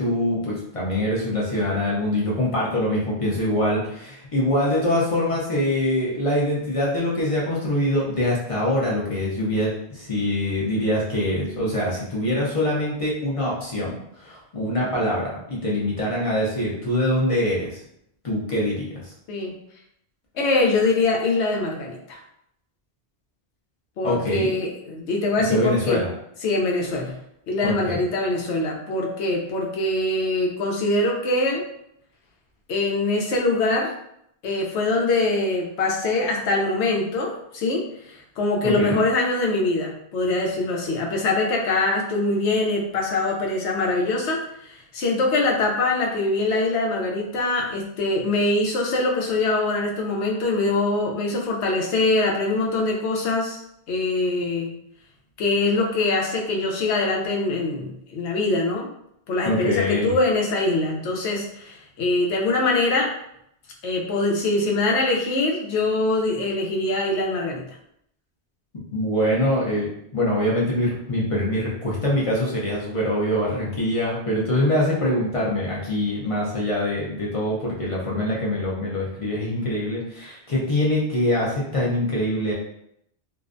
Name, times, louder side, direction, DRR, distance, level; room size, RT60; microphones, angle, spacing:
voice 1, 0.0-17.8 18.2-19.1 24.0-24.5 25.4-26.1 27.6-28.0 38.6-39.0 59.4-60.1 68.9-82.5, left 1 dB, 40° left, -5 dB, 0.5 m, -24 dB
voice 2, 20.3-22.2 24.0-26.0 26.4-27.2 27.5-31.7 32.7-33.9 34.4-53.6 53.9-54.7 55.4-58.9 59.3-63.1 63.8-67.6, left 2 dB, 75° left, 0 dB, 0.9 m, -23 dB
2.5 x 2.1 x 2.4 m, 0.74 s
omnidirectional pair, 1.2 m